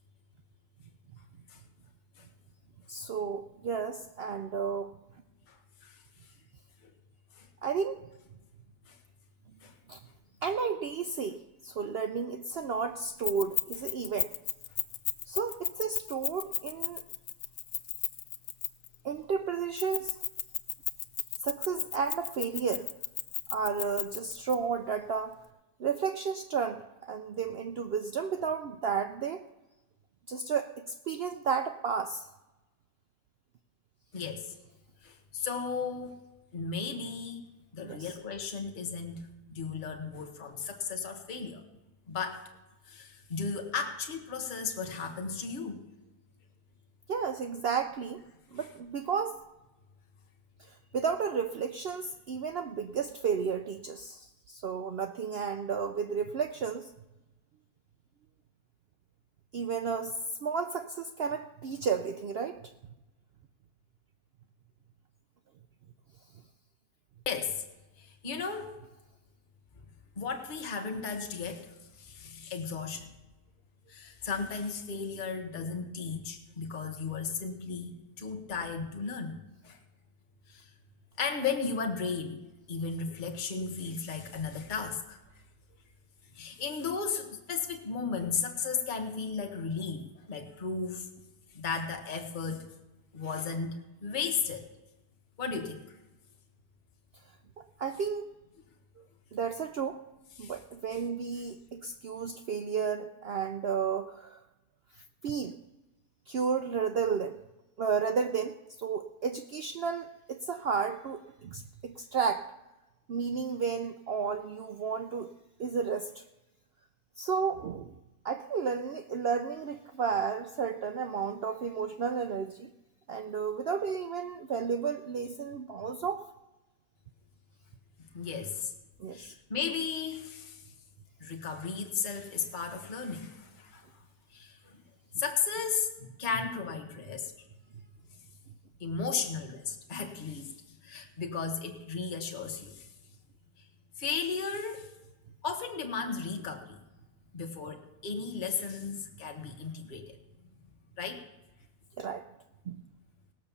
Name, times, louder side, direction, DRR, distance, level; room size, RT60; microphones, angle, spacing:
voice 1, 2.9-4.9 7.6-8.0 9.9-10.0 10.4-14.3 15.3-17.0 19.0-20.2 21.4-22.9 23.5-25.4 25.8-29.4 30.3-32.3 37.8-38.1 47.1-48.2 48.5-49.4 50.6-56.9 59.5-62.7 97.6-98.3 99.3-100.0 100.4-104.4 105.2-105.6 106.3-107.4 107.8-112.5 113.1-115.3 115.6-116.2 117.2-117.9 118.2-122.7 123.1-126.2 129.0-129.3 152.0-152.3 152.7-152.8, right 6 dB, 80° right, 8 dB, 0.5 m, -32 dB
voice 2, 5.5-6.0 7.4-7.5 8.9-9.0 9.6-9.7 34.1-34.5 35.0-36.2 36.5-37.4 37.7-41.6 42.1-42.4 42.8-45.8 67.2-67.6 68.0-68.8 70.1-73.1 73.9-79.4 79.6-79.8 80.5-80.7 81.2-82.4 82.7-85.2 86.3-91.1 91.5-92.7 93.1-94.7 95.4-95.8 100.4-100.5 128.1-128.7 129.1-130.6 131.2-133.8 134.3-134.8 135.2-137.3 138.8-140.5 140.8-142.9 144.0-144.9 145.4-146.8 147.3-150.2 151.0-151.2, left 5 dB, 35° left, 3 dB, 1.3 m, -35 dB
Keys jangling, 13.2-18.9 19.8-24.5, left 10 dB, 60° left, 1.0 m, -33 dB
17.5 x 6.6 x 7.0 m, 1.0 s
omnidirectional pair, 1.7 m